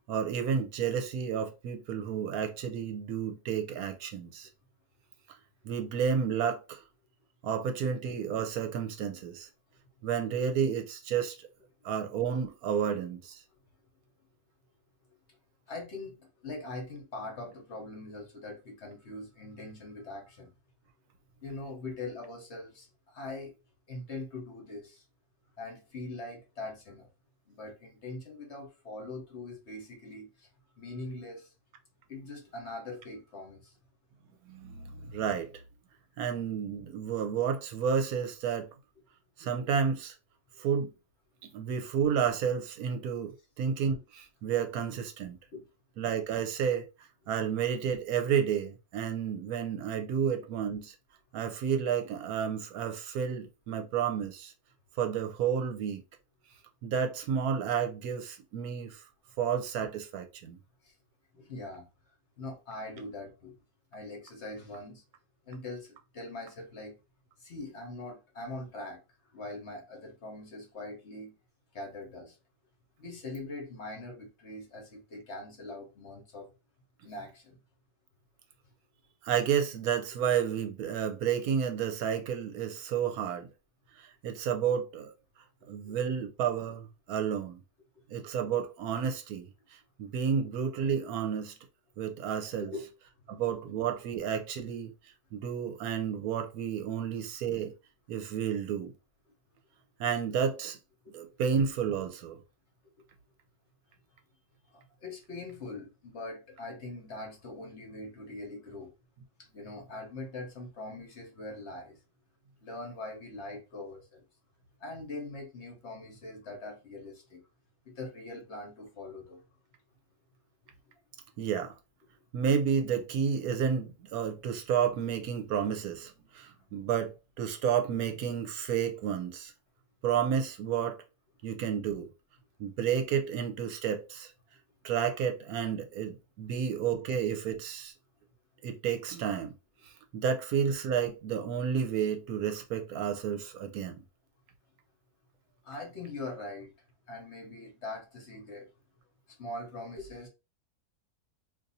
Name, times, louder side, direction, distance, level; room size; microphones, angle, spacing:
voice 1, 0.1-4.5 5.6-6.8 7.4-9.5 10.0-11.5 11.8-13.4 34.5-35.5 36.2-38.7 39.4-40.1 40.6-40.9 41.4-45.4 46.0-46.9 47.3-50.9 51.3-54.5 55.0-56.0 56.8-59.0 59.4-60.6 79.2-83.5 84.0-85.1 85.7-87.6 88.1-89.5 90.0-91.5 92.0-92.7 93.3-94.9 95.3-97.7 98.1-98.9 100.0-100.8 101.1-102.4 121.4-121.7 122.3-129.5 130.0-131.0 131.4-132.1 132.6-134.3 134.8-137.9 138.6-139.5 139.8-144.0, right 7 dB, 75° right, 1.0 m, -31 dB
voice 2, 15.7-20.5 21.4-23.5 23.9-25.0 25.6-27.1 27.5-30.5 30.8-31.5 32.1-33.7 39.4-39.5 45.5-45.6 60.8-60.9 61.3-61.9 62.4-63.6 63.9-65.0 65.5-67.0 67.4-69.0 69.3-71.3 71.7-72.4 73.0-76.5 77.0-77.6 85.8-85.9 92.6-92.9 101.0-101.2 104.7-108.9 109.5-112.0 112.6-114.2 114.8-117.4 117.9-119.4 125.6-125.7 136.5-136.7 145.6-146.7 147.1-148.7 149.4-150.3, left 2 dB, 50° left, 1.1 m, -42 dB
2.7 x 2.6 x 4.0 m
omnidirectional pair, 1.6 m